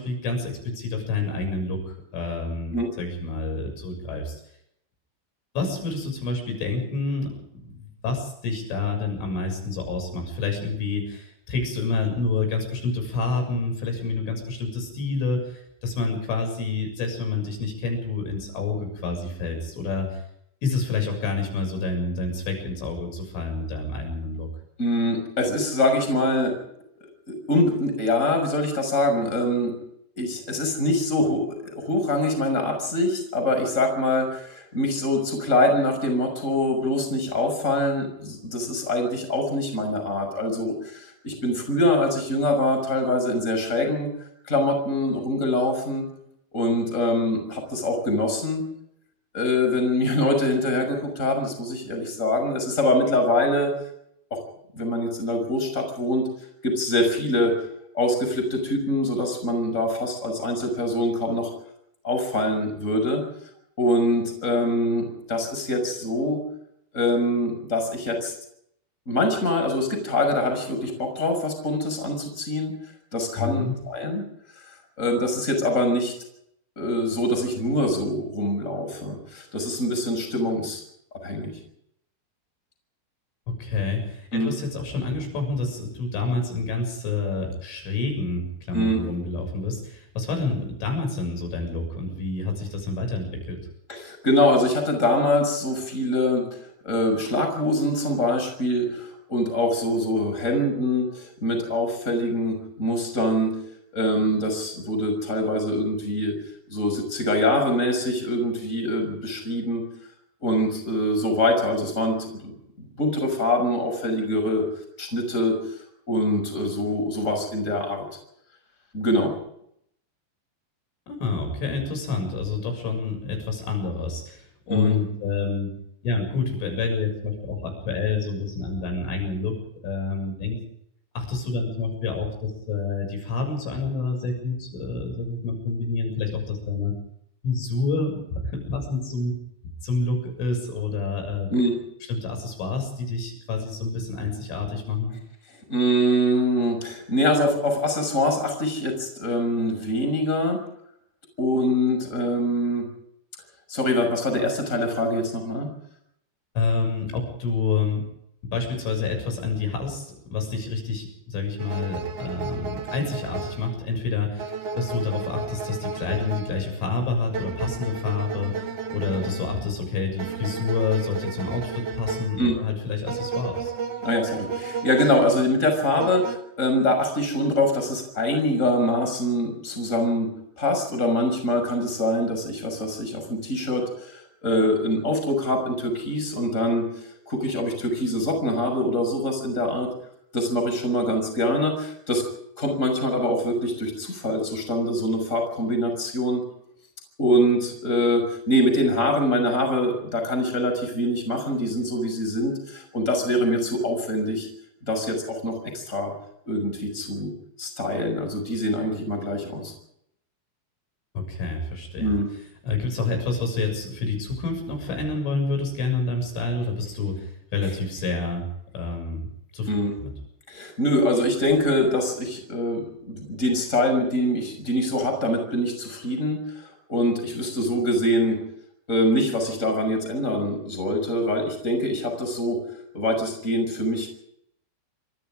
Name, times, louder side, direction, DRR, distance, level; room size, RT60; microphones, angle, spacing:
voice 1, 0.0-4.4 5.6-20.2 20.6-24.5 73.4-73.8 83.5-93.7 121.1-125.7 126.0-129.6 129.8-130.6 131.2-137.0 137.4-139.4 139.8-141.5 142.1-145.2 156.6-158.0 158.5-173.7 211.2-212.1 212.6-218.4 218.7-219.7 220.0-220.1, left 4 dB, 85° left, 4 dB, 9.6 m, -28 dB
voice 2, 24.8-26.5 27.3-29.8 30.2-44.1 44.5-46.1 46.5-48.6 49.3-53.7 54.3-54.4 54.7-56.3 56.6-57.5 57.9-61.5 62.0-63.2 63.8-66.4 66.9-68.3 69.1-72.7 73.1-74.3 75.0-76.1 76.8-80.8 81.1-81.6 84.3-84.5 88.7-89.0 93.9-96.4 96.8-103.6 103.9-106.3 106.7-109.8 110.4-112.5 113.0-114.6 115.0-115.5 116.1-118.0 118.9-119.3 124.7-124.9 141.5-141.7 145.7-150.6 151.4-152.8 153.7-155.7 172.4-172.6 174.0-186.9 187.3-189.9 190.3-192.2 192.6-196.4 197.2-204.5 204.9-206.1 206.5-207.3 207.6-209.7 212.0-212.3 219.7-219.9 220.5-226.4 226.9-228.4 228.9-232.6 232.9-234.1, left 1 dB, 15° left, 5 dB, 6.2 m, -24 dB
sound 1, 161.6-176.4, right 5 dB, 60° right, 1.6 m, -34 dB
28.5 x 25.0 x 3.8 m, 0.74 s
omnidirectional pair, 5.5 m